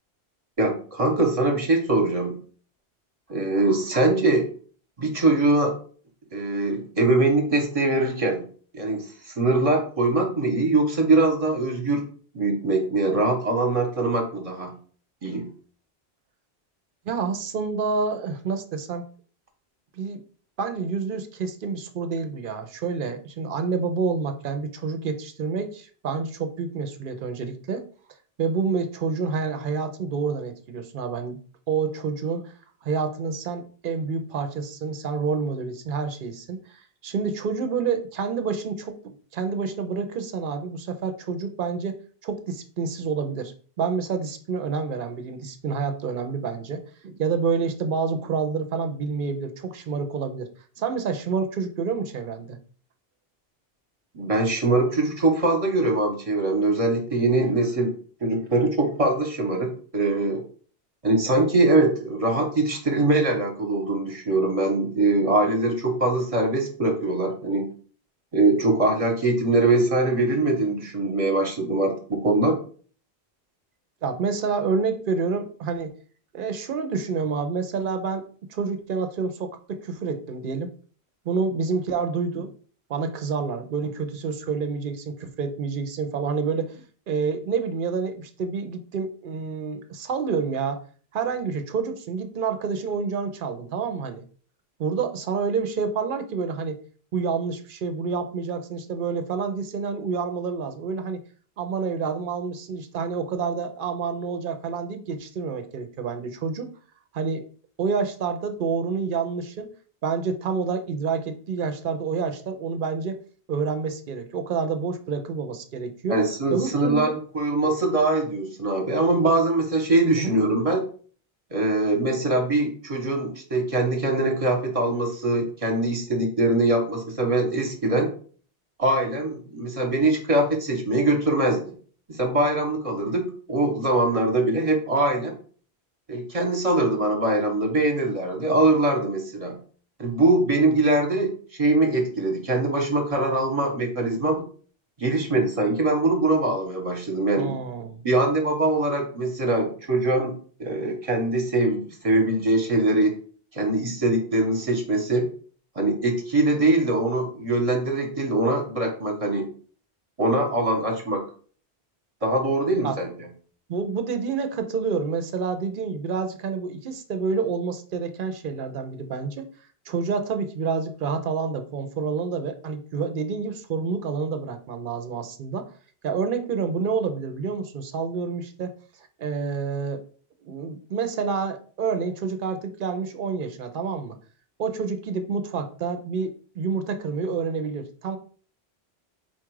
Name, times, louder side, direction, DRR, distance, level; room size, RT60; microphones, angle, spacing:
voice 1, 0.6-2.4 3.3-4.5 5.0-5.7 6.3-8.4 8.7-12.0 12.3-14.7 15.2-15.5 54.1-57.9 58.2-60.4 61.0-67.7 68.3-72.6 116.1-120.8 121.5-128.1 128.8-131.7 132.1-135.4 136.1-139.6 140.0-144.4 145.0-147.5 148.0-150.3 150.6-153.1 153.5-155.3 155.8-159.5 160.2-161.2 162.2-163.1, right 2 dB, 35° right, 2 dB, 1.0 m, -22 dB
voice 2, 17.1-19.1 20.0-20.2 20.6-27.9 28.4-31.4 31.7-32.5 32.8-36.6 37.0-42.0 42.2-50.5 50.8-52.6 74.0-76.0 76.3-78.2 78.5-80.7 81.3-82.5 82.9-90.8 91.1-94.2 94.8-96.8 97.1-101.2 101.6-106.7 107.1-107.5 107.8-109.7 110.0-113.2 113.5-116.2 116.5-117.2 120.2-120.3 147.4-148.0 162.8-162.9 163.7-169.5 169.9-175.7 176.0-178.7 179.2-180.0 180.4-184.2 184.6-188.2, right 5 dB, 60° right, 8 dB, 0.7 m, -28 dB
4.3 x 2.4 x 4.6 m, 0.42 s
omnidirectional pair, 1.1 m